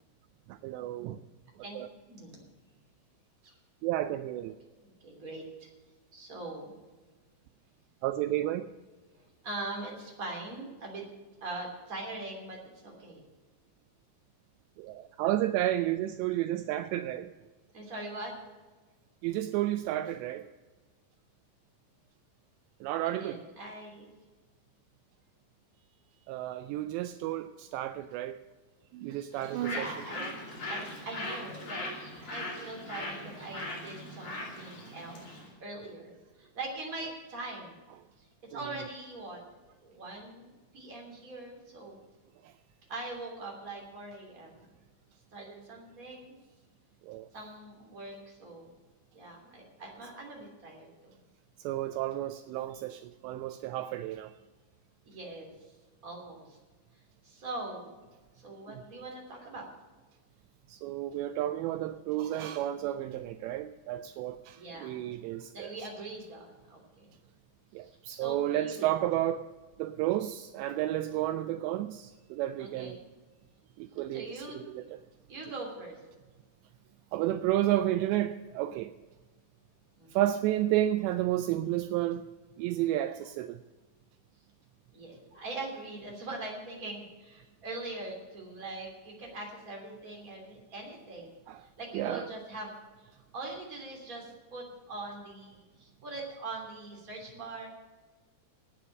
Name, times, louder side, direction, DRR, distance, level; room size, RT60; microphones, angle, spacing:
voice 1, 0.5-1.2 1.8-1.9 3.8-4.5 8.0-8.7 14.8-17.3 19.2-20.5 22.8-23.4 26.3-28.4 28.9-29.9 42.4-42.5 47.0-47.3 51.6-54.3 58.7-58.8 60.7-65.8 67.7-69.4 69.8-73.0 73.8-75.0 77.1-78.9 80.1-82.3 82.6-83.6 91.5-91.6 91.9-92.3, right 13 dB, 85° right, 11 dB, 2.6 m, -31 dB
voice 2, 4.7-5.7 6.1-6.8 9.4-11.0 11.4-12.6 12.8-13.2 17.7-18.3 23.0-24.1 29.1-29.3 29.6-31.9 32.2-35.2 35.6-36.1 36.4-37.9 38.2-39.4 39.8-42.0 42.9-44.6 45.3-46.3 47.3-48.7 49.1-51.1 55.0-55.8 56.0-56.6 57.2-57.9 58.3-59.7 64.5-65.0 65.5-67.1 67.8-68.9 72.6-73.1 74.1-74.6 75.3-76.0 80.0-80.2 84.9-92.7 93.0-97.7, right 2 dB, 20° right, 0 dB, 2.7 m, -42 dB
Bird, 29.3-35.5, left 2 dB, 40° left, 4.9 m, -40 dB
11.0 x 9.3 x 8.6 m, 1.3 s
omnidirectional pair, 5.2 m